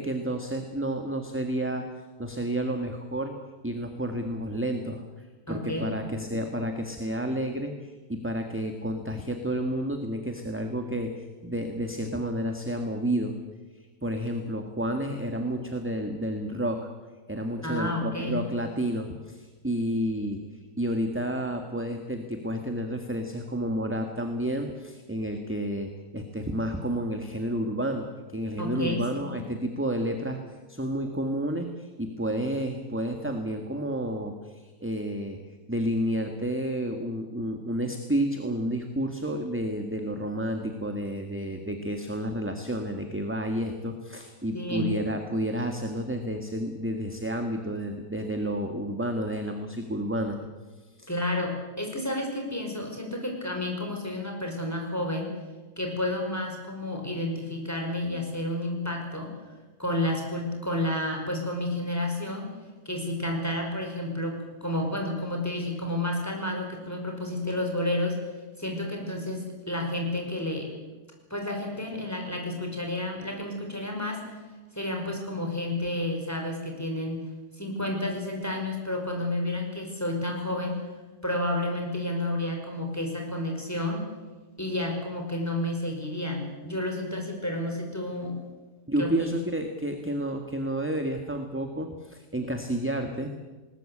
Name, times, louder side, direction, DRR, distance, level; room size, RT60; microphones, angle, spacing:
voice 1, 0.0-1.9 2.2-3.3 3.6-13.4 13.7-16.9 17.3-20.4 20.8-30.4 30.7-35.4 35.7-50.4 51.0-51.1 88.9-93.3, right 1 dB, 10° right, 5 dB, 1.5 m, -30 dB
voice 2, 5.5-6.0 17.6-18.3 28.6-29.4 44.5-44.9 51.1-55.3 55.8-59.3 59.8-62.5 62.9-68.2 68.6-70.7 71.3-74.2 74.7-77.2 77.5-80.8 81.2-84.0 84.6-88.4 89.0-89.3, left 1 dB, 10° left, 2 dB, 5.4 m, -31 dB
20.5 x 20.0 x 8.6 m, 1.3 s
omnidirectional pair, 1.7 m